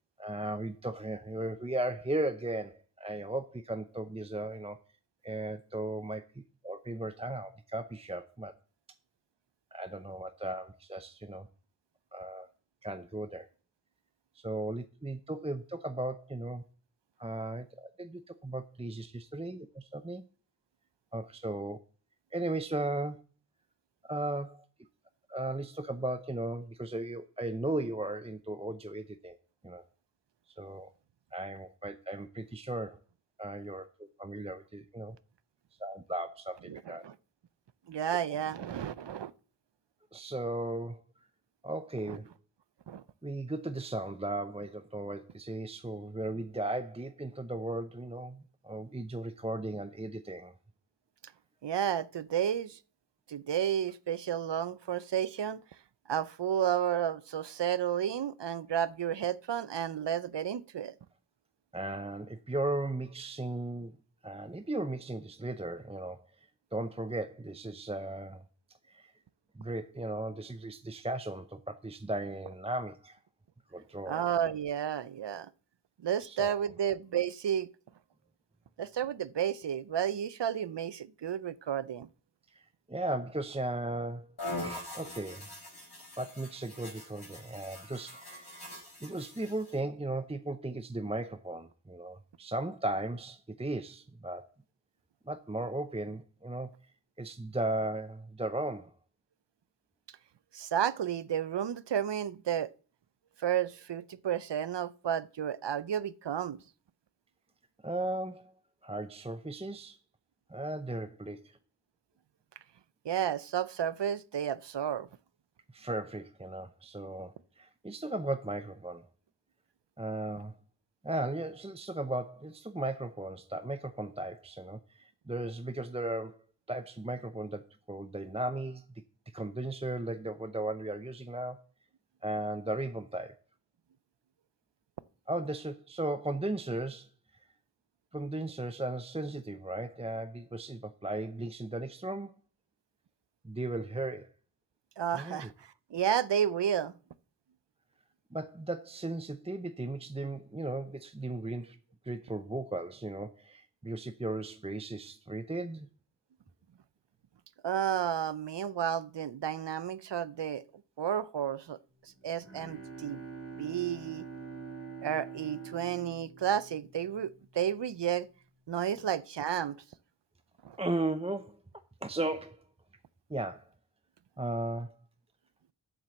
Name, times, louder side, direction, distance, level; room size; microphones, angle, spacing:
voice 1, 0.2-4.8 5.2-6.2 6.6-8.5 9.7-11.5 12.1-12.5 12.8-13.5 14.3-16.6 17.2-20.2 21.1-21.8 22.3-23.2 24.0-24.6 25.3-29.4 29.6-29.8 30.5-30.9 31.3-33.0 33.4-33.9 34.2-35.2 35.8-37.0 40.1-41.0 41.6-42.3 43.2-50.5 61.7-63.9 64.2-66.2 66.7-68.4 68.9-69.1 69.5-73.2 73.7-74.3 76.2-76.5 82.5-84.3 84.6-85.5 86.2-88.5 89.0-94.5 95.3-96.7 97.2-98.9 107.8-108.5 108.8-110.0 110.5-111.6 115.7-119.1 120.0-120.6 121.0-126.4 126.7-128.8 129.3-131.6 132.2-133.3 135.3-137.1 138.1-142.3 143.4-144.3 145.1-145.5 148.3-151.8 152.0-155.9 170.8-171.6 172.0-172.6 173.3-173.6 174.4-175.0, right 1 dB, 15° right, 0.6 m, -36 dB
voice 2, 36.7-37.1 37.9-39.3 42.1-42.2 42.9-43.0 51.6-52.8 53.3-55.6 56.1-60.9 74.1-75.5 76.0-77.7 78.8-82.1 100.5-102.7 103.4-106.6 113.1-115.1 145.0-145.5 145.9-146.9 157.6-160.6 161.0-161.8 162.2-163.2 163.6-164.2 165.0-168.3 168.7-169.8 170.6-170.8, right 9 dB, 85° right, 0.5 m, -32 dB
sound 1, 84.4-89.8, left 2 dB, 65° left, 4.8 m, -43 dB
Bowed string instrument, 162.1-167.6, right 5 dB, 35° right, 2.4 m, -45 dB
7.9 x 7.4 x 7.1 m
wide cardioid pair, 45°, 41 cm